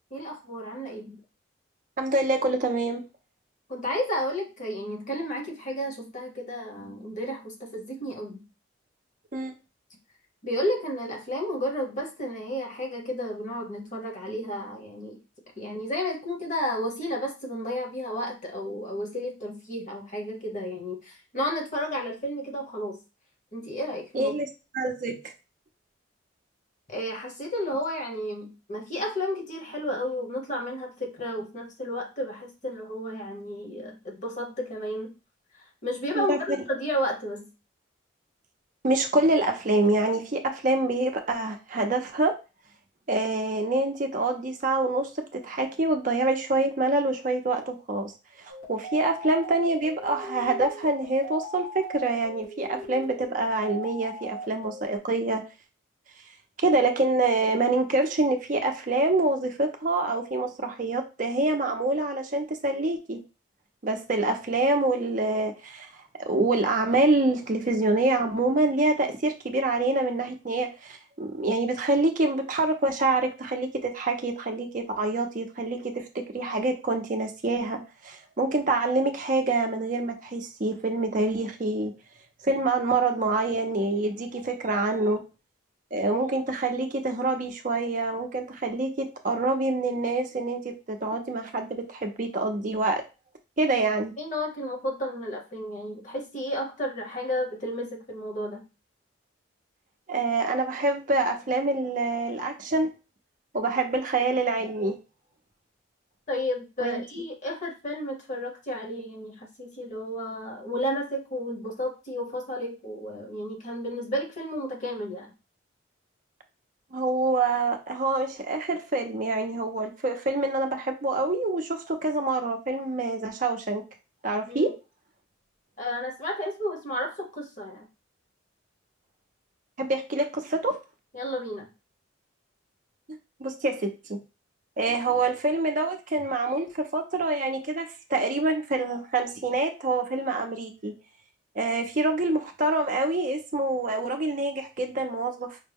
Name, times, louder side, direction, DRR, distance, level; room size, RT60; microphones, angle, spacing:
voice 1, 0.1-1.1 3.7-8.4 10.4-15.2 15.6-23.0 23.5-24.4 26.9-35.1 35.5-37.5 94.2-98.6 106.3-115.3 124.5-124.7 125.8-127.9 131.1-131.7, equal, 40° left, 1 dB, 1.0 m, -32 dB
voice 2, 2.0-3.0 9.3-9.5 24.1-24.5 24.7-25.3 36.2-36.6 38.8-42.4 43.1-55.4 56.6-63.2 63.8-65.9 66.2-81.9 82.4-85.2 85.9-93.0 93.6-94.1 100.1-102.9 103.5-105.0 106.8-107.0 116.9-123.8 124.2-124.8 129.8-130.8 133.4-133.9 134.8-140.9 141.6-145.6, right 2 dB, 40° right, 4 dB, 0.5 m, -26 dB
sound 1, 48.5-55.0, equal, 75° left, 2.1 m, -40 dB
5.1 x 2.1 x 3.4 m, 0.29 s
head